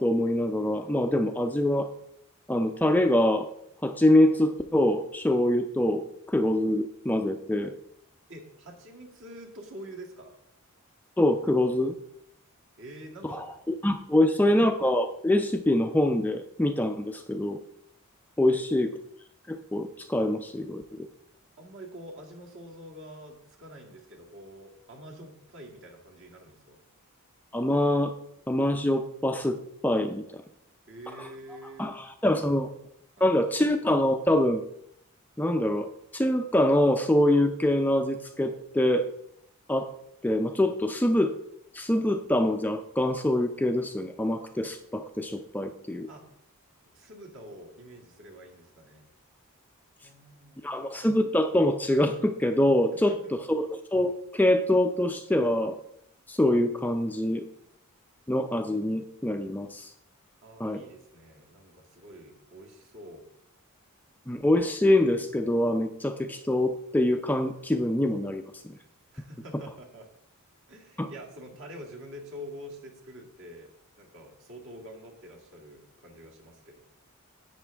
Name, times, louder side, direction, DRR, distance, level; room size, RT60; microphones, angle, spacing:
voice 1, 0.0-1.9 2.5-3.5 3.8-7.8 11.2-11.9 13.2-17.6 18.4-18.9 19.5-20.8 27.5-28.1 28.5-29.6 29.8-30.2 31.2-31.3 31.8-32.7 33.2-34.6 35.4-39.1 39.7-39.9 40.2-41.3 41.7-46.1 50.6-53.2 53.5-55.8 56.3-57.5 58.3-59.9 60.6-60.8 64.3-68.8 71.0-71.1, left 1 dB, 10° left, 6 dB, 0.4 m, -25 dB
voice 2, 8.3-10.4 12.8-13.5 18.4-18.6 21.6-26.8 30.9-31.9 32.4-32.7 33.2-33.3 46.1-46.3 46.9-49.0 50.0-51.0 53.1-53.3 60.4-63.3 69.1-70.1 70.7-73.7 74.0-76.8, equal, 55° right, 0 dB, 2.0 m, -46 dB
10.5 x 8.1 x 3.4 m, 0.73 s
head